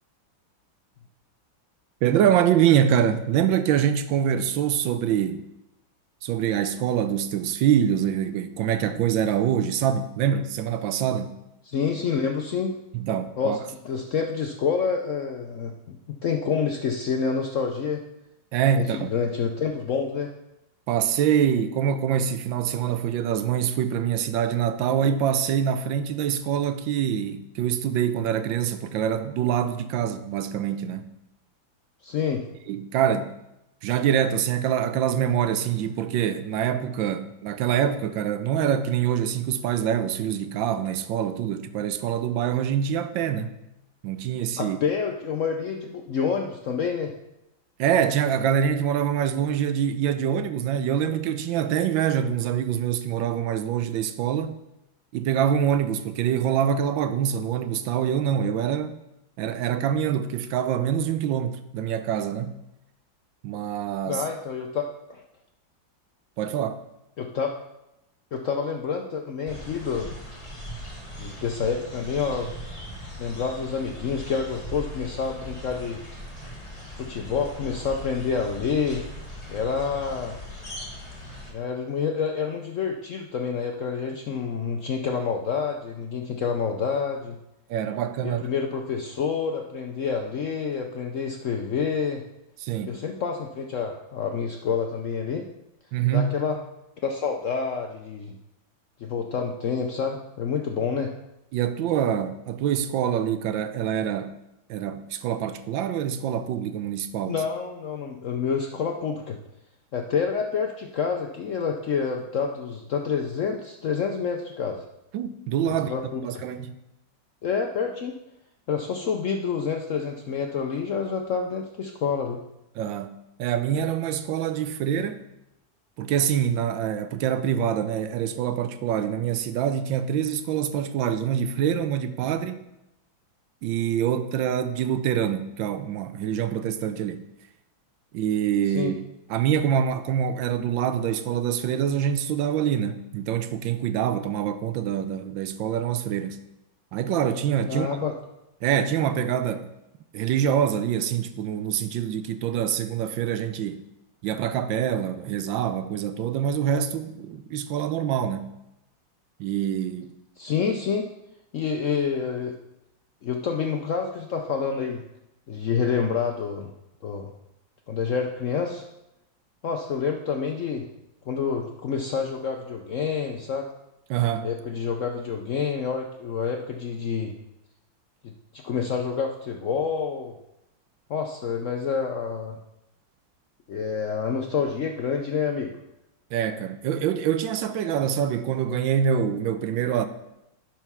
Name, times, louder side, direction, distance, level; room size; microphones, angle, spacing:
voice 1, 2.0-5.4 6.2-11.3 12.9-13.6 18.5-19.1 20.9-31.1 32.7-33.4 33.8-43.5 44.0-44.8 47.8-54.6 55.1-59.0 59.4-62.6 63.4-64.2 66.4-66.8 87.7-88.4 92.6-93.0 95.9-96.4 101.5-104.4 104.7-107.4 115.1-115.9 116.2-116.7 122.8-125.2 126.0-132.6 133.6-137.2 138.1-139.0 139.3-146.4 146.9-147.9 148.6-149.7 150.1-153.8 154.2-158.5 159.4-160.1 174.1-174.5 186.3-190.1, right 9 dB, 80° right, 1.3 m, -25 dB
voice 2, 11.7-12.8 13.4-13.6 13.8-18.0 18.7-20.3 32.0-32.5 44.6-47.1 64.0-65.2 67.2-67.5 68.3-70.1 71.2-72.5 73.2-76.0 77.0-79.1 79.5-80.4 81.5-87.4 88.2-92.2 92.9-95.5 96.1-96.6 97.0-98.4 99.0-101.1 107.3-109.4 109.9-114.8 115.7-116.5 117.4-118.1 118.7-122.4 138.7-138.9 147.6-148.1 160.4-161.1 161.5-162.6 163.2-165.0 165.5-166.7 167.0-167.3 167.9-168.8 169.6-170.9 171.3-173.7 174.4-177.3 178.2-180.3 181.1-182.6 183.7-185.8, left 6 dB, 80° left, 0.6 m, -28 dB
sound 1, 69.5-81.5, equal, 15° left, 1.6 m, -39 dB
10.5 x 4.5 x 5.5 m
omnidirectional pair, 2.1 m